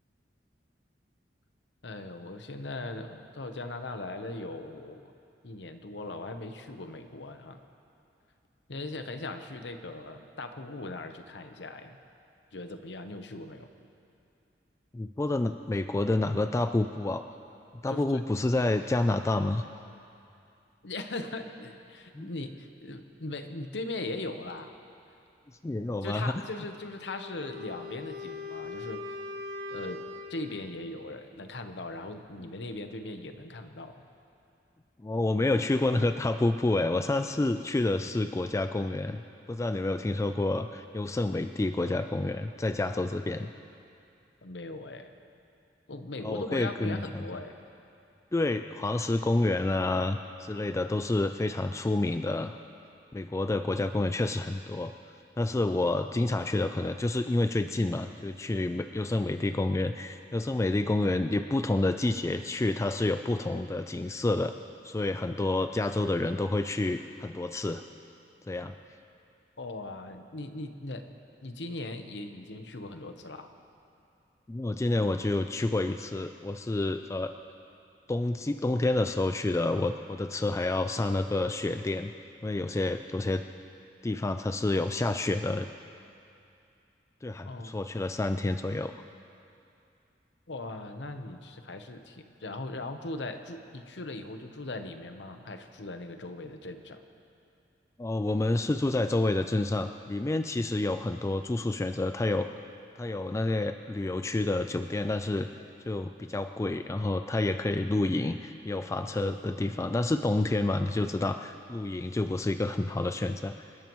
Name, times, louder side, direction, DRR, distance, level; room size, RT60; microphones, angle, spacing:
voice 1, 1.8-5.1 5.4-7.6 8.7-12.0 12.5-13.7 17.9-18.2 20.8-24.7 26.0-29.2 29.7-34.0 44.4-45.1 45.9-47.6 55.6-55.7 69.6-71.1 71.4-73.5 87.4-87.7 90.5-97.0, left 2 dB, 80° left, 7 dB, 0.9 m, -39 dB
voice 2, 14.9-17.2 17.8-19.6 22.1-22.3 25.6-26.3 35.0-39.2 39.5-43.5 46.2-47.2 48.3-52.5 53.1-54.9 55.4-64.5 64.8-67.8 68.5-68.7 74.5-77.3 78.1-82.1 82.4-83.5 84.0-85.7 87.2-88.9 98.0-102.5 103.0-105.5 105.9-113.5, left 2 dB, 15° left, 8 dB, 0.3 m, -29 dB
Wind instrument woodwind instrument, 27.0-30.5, left 3 dB, 70° right, 1.3 m, -40 dB
27.5 x 12.5 x 3.1 m, 2.6 s
head